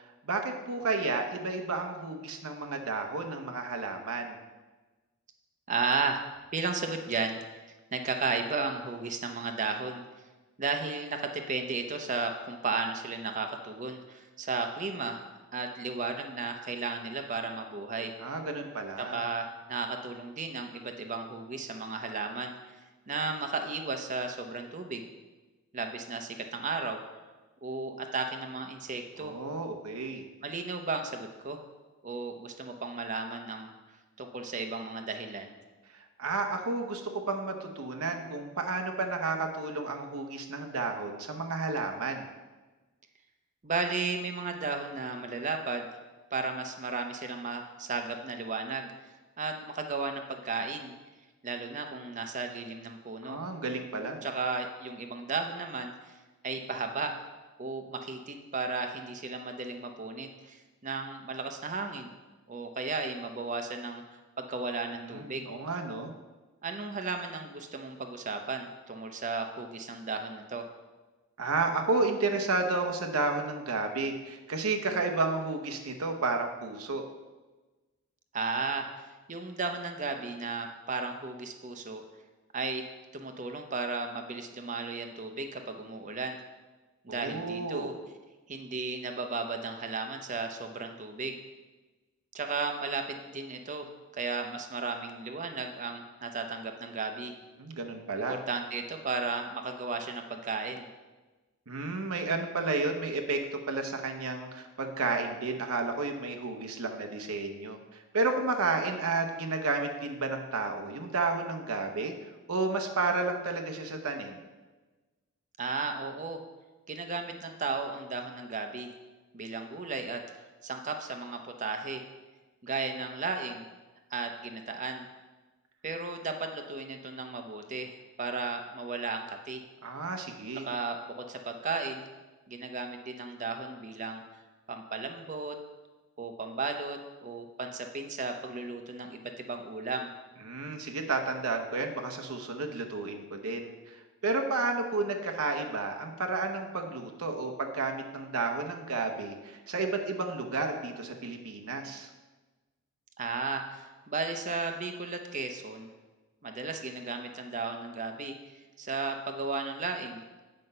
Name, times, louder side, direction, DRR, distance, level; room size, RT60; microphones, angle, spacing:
voice 1, 0.2-4.4 18.2-19.2 29.2-30.2 35.9-42.3 53.2-54.2 65.0-66.1 71.4-77.0 87.1-87.9 97.6-98.4 101.7-112.1 112.5-114.4 129.8-130.7 140.4-152.1, right 3 dB, 85° right, 4 dB, 1.0 m, -32 dB
voice 2, 5.7-6.2 6.5-7.4 7.9-10.0 10.6-15.2 15.5-18.1 19.0-22.8 23.1-25.0 25.7-27.0 27.6-29.3 30.4-31.6 32.0-33.7 34.2-35.5 43.6-45.9 46.3-48.9 49.4-50.9 51.4-53.4 54.2-56.1 56.4-57.1 57.6-62.1 62.5-65.5 66.6-70.7 78.3-78.9 79.3-82.0 82.5-82.9 83.1-86.4 87.0-87.9 88.5-91.4 92.3-97.3 98.3-100.9 115.6-116.4 116.9-118.9 119.3-120.2 120.6-122.0 122.6-123.7 124.1-125.1 125.8-129.6 130.7-132.1 132.5-134.2 134.7-135.6 136.2-140.1 153.2-155.9 156.4-158.3 158.8-160.2, right 4 dB, 35° right, 6 dB, 0.7 m, -34 dB
7.8 x 5.4 x 5.4 m, 1.2 s
head